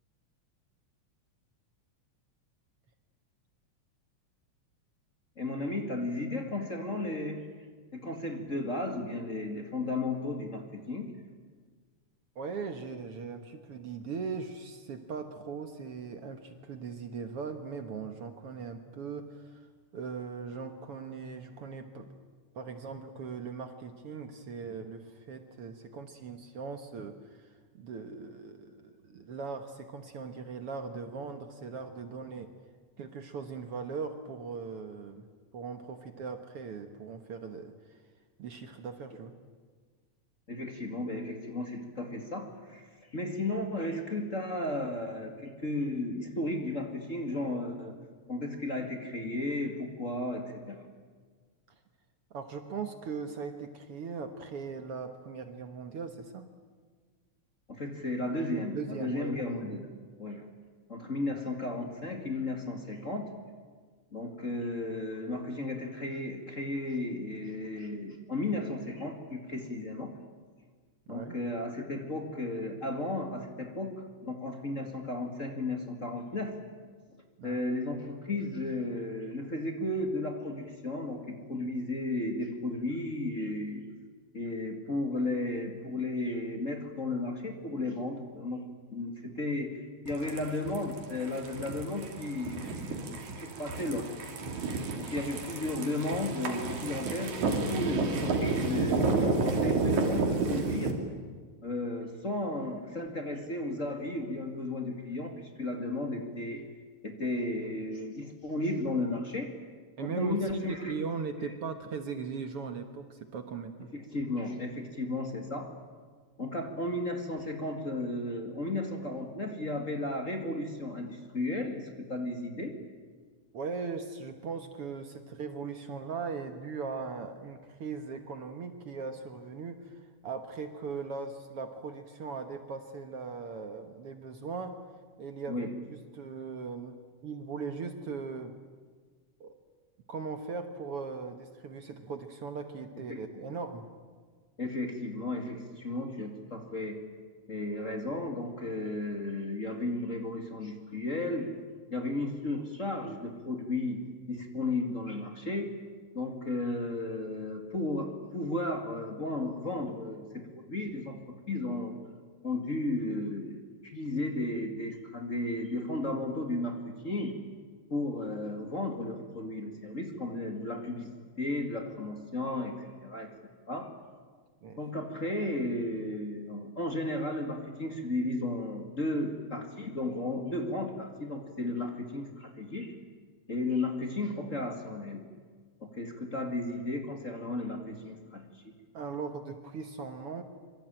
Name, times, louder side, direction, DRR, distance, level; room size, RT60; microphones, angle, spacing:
voice 1, 5.4-7.5 7.9-11.1 40.5-48.0 48.3-50.9 57.7-59.9 60.2-60.5 60.9-63.3 64.1-70.1 71.1-76.6 77.4-83.8 84.3-94.1 95.0-101.0 101.6-106.6 107.0-109.5 110.0-110.9 113.9-115.7 116.4-122.7 135.5-135.7 143.1-143.2 144.6-147.0 147.5-151.5 151.9-155.7 156.1-161.2 161.5-161.9 162.4-163.6 163.8-167.4 167.9-171.1 171.4-173.3 173.7-173.9 174.8-182.9 183.5-185.3 185.8-188.7, left 2 dB, 25° left, 4 dB, 2.4 m, -34 dB
voice 2, 12.4-19.6 19.9-22.1 22.5-27.5 27.7-32.5 33.0-35.2 35.5-38.0 38.4-39.3 52.3-56.5 58.7-59.8 71.1-71.4 77.4-77.6 110.0-113.9 116.6-116.7 123.5-134.8 135.2-138.5 139.4-139.5 140.1-143.9 174.6-174.8 188.9-190.4, right 5 dB, 55° right, 7 dB, 2.1 m, -39 dB
sound 1, 90.1-100.9, right 3 dB, 80° right, 4.0 m, -31 dB
25.5 x 24.5 x 9.0 m, 1.5 s
omnidirectional pair, 3.3 m